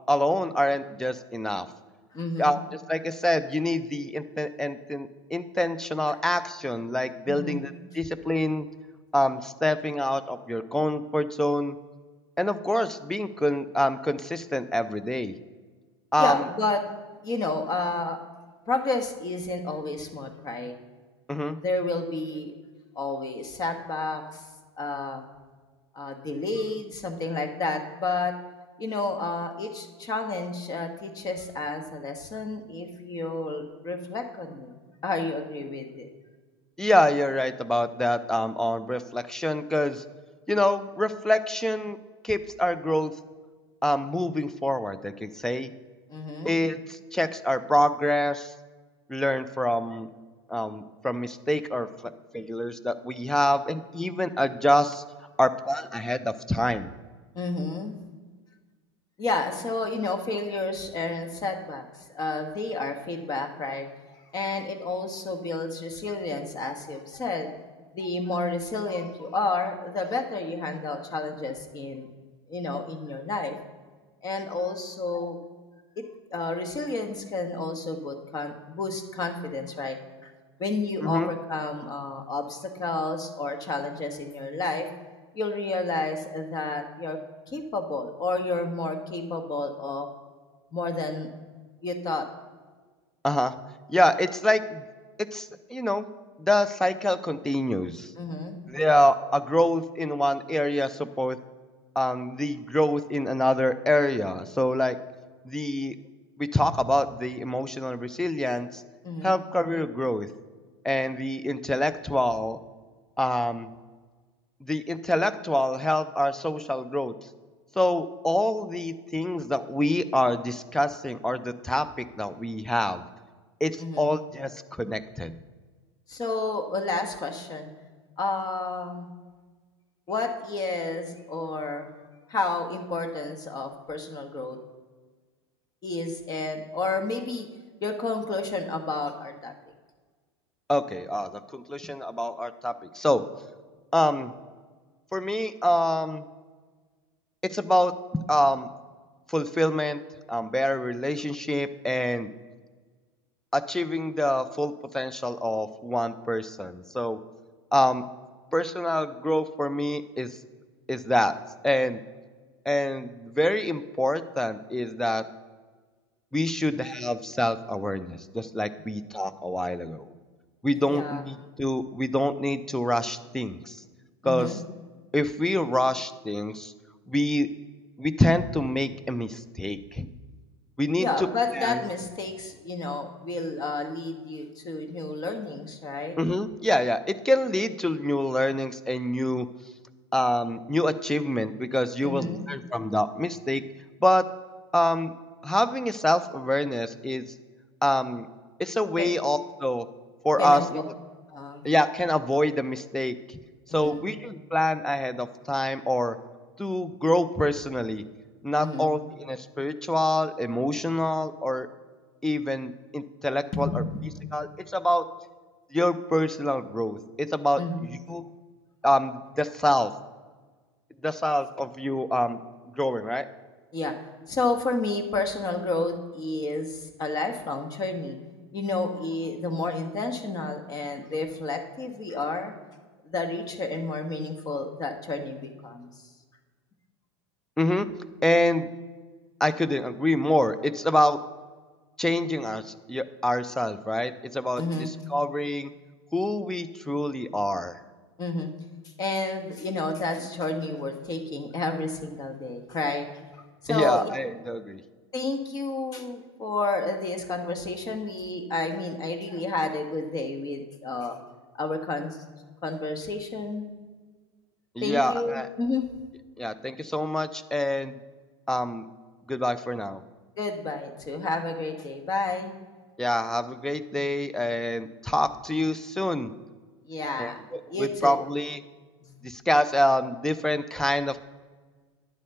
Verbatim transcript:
alone aren't just enough. Uh, Mm-hmm. just like I said, you need the inten- inten- intentional action, like building the Mm-hmm. discipline, um, stepping out of your comfort zone, and of course, being con- um, consistent every day. Yeah, Um, but you know, uh, progress isn't always smooth, right? mhm. There will be always setbacks, uh, uh, delayed, something like that. But you know, uh, each challenge uh, teaches us a lesson if you reflect on it. Are you agree with it? Yeah, you're right about that. Um, on reflection, because you know, reflection keeps our growth um moving forward. I could say Mm-hmm. it checks our progress, learn from um from mistake or fa- failures that we have, and even adjust our plan ahead of time. Mm-hmm. Yeah, so you know, failures and setbacks, uh, they are feedback, right? And it also builds resilience, as you've said. The more resilient you are, the better you handle challenges in, you know, in your life. And also, it uh, resilience can also boost con- boost confidence, right? When you Mm-hmm. overcome uh, obstacles or challenges in your life, you'll realize that you're capable or you're more capable of more than you thought. Uh-huh. Yeah, it's like it's you know the cycle continues. Mm-hmm. There a growth in one area support um the growth in another area. So like the we talk about the emotional resilience Mm-hmm. help career growth, and the intellectual um the intellectual help our social growth. So all the things that we are discussing or the topic that we have, it's Mm-hmm. all just connected. So, uh, last question. Um, what is or how importance of personal growth is, and or maybe your conclusion about our topic? Okay, uh the conclusion about our topic. So um for me, um it's about um fulfillment, um better relationship, and achieving the full potential of one person. So um personal growth for me is is that, and and very important is that we should have self-awareness, just like we talked a while ago. We don't Yeah. need to we don't need to rush things, Mm-hmm. because if we rush things, we we tend to make a mistake. We need Yeah, to but that plan. mistakes, you know, will uh, lead you to new learnings, right? Hmm, yeah, yeah, it can lead to new learnings and new um new achievement, because you will Mm-hmm. learn from that mistake. But um having a self-awareness is um it's a Can way also for can us in, avoid. Uh, yeah, can avoid the mistake. So mm-hmm. we should plan ahead of time, or to grow personally, not Mm-hmm. only in a spiritual, emotional, or even intellectual or physical. It's about your personal growth. It's about Mm-hmm. you, um the self the self of you um growing, right? Yeah. So for me, personal growth is a lifelong journey. You know, i- the more intentional and reflective we are, the richer and more meaningful that journey becomes. Mm-hmm. And I couldn't agree more. It's about changing us y- ourselves, right? It's about Mm-hmm. discovering who we truly are. Mm-hmm. And you know that's journey worth taking every single day, right? So Yeah, yeah, I do agree. thank you for this conversation. We, I mean, I really had a good day with uh, our con- conversation. Thank Yeah, you. I, Hmm. yeah. Thank you so much, and um, goodbye for now. Goodbye. To have a great day. Bye. Yeah, have a great day, and talk to you soon. And Yeah. You we'd too. probably discuss um different kind of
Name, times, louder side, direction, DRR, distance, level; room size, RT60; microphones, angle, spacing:
voice 1, 0.0-1.7 2.4-8.7 9.1-11.8 12.4-15.3 16.1-16.4 21.3-21.6 36.8-40.0 40.5-42.0 42.2-43.1 43.8-45.7 46.4-48.5 49.1-50.1 50.5-51.9 52.3-55.0 55.4-56.9 81.0-81.3 93.2-93.5 93.9-94.8 95.3-96.1 96.4-98.1 98.7-101.4 102.0-105.0 105.4-106.0 106.4-108.8 109.2-110.3 110.8-112.6 113.2-113.7 114.6-117.1 117.8-123.0 123.6-124.5 124.8-125.4 140.7-143.2 143.9-144.3 145.1-146.2 147.4-147.9 148.3-148.7 149.3-150.0 150.3-152.3 153.5-157.2 157.7-158.0 158.5-160.3 160.9-161.3 161.6-162.0 162.7-165.2 166.3-170.1 170.6-173.8 174.2-174.6 175.1-176.7 177.1-177.5 178.0-180.1 180.8-181.3 181.5-181.8 186.2-189.5 190.1-193.6 194.0-194.2 194.7-195.1 195.4-197.3 197.8-198.3 198.6-199.9 200.2-200.8 201.6-203.1 203.7-206.2 206.6-208.0 208.4-211.7 212.2-213.8 214.3-215.0 215.7-218.2 218.8-219.9 221.0-222.4 222.8-223.2 237.6-237.9 238.2-238.7 239.4-241.2 242.0-245.7 246.1-247.8 253.7-254.8 264.8-265.5 266.4-268.0 268.5-268.8 269.3-270.0 273.0-276.3 277.2-278.6 279.2-281.2, left 1 dB, 5° left, 12 dB, 0.4 m, -26 dB
voice 2, 2.1-2.6 6.1-6.2 7.3-7.6 16.2-16.8 17.2-18.2 18.7-20.7 21.6-22.5 22.9-24.4 24.8-25.2 25.9-28.3 28.8-34.7 35.0-36.1 46.1-46.5 57.3-57.9 59.2-63.9 64.3-67.5 67.9-72.1 72.5-73.6 74.2-75.4 76.0-76.1 76.3-80.0 80.2-80.3 80.6-84.9 85.3-87.2 87.5-90.1 90.7-91.3 91.8-92.3 98.2-98.6 109.0-109.4 123.8-124.1 126.1-127.7 128.2-129.1 130.1-131.9 132.3-134.6 135.8-137.5 137.8-139.5 170.7-171.2 174.2-174.6 181.0-186.2 192.0-192.5 199.0-199.1 200.4-200.8 201.3-201.7 203.7-204.1 208.6-208.9 213.5-214.2 217.6-217.9 223.7-223.9 224.3-228.2 228.5-232.5 233.0-235.9 244.6-244.9 248.2-248.5 249.0-253.1 253.4-254.1 255.1-261.2 261.6-262.2 262.6-263.7 264.8-265.9 270.4-272.5 276.9-277.4 277.7-278.2 279.0-279.2, left 3 dB, 25° left, 7 dB, 1.1 m, -30 dB
10.0 x 4.2 x 6.6 m, 1.4 s
figure-of-eight pair, 85°, 14 cm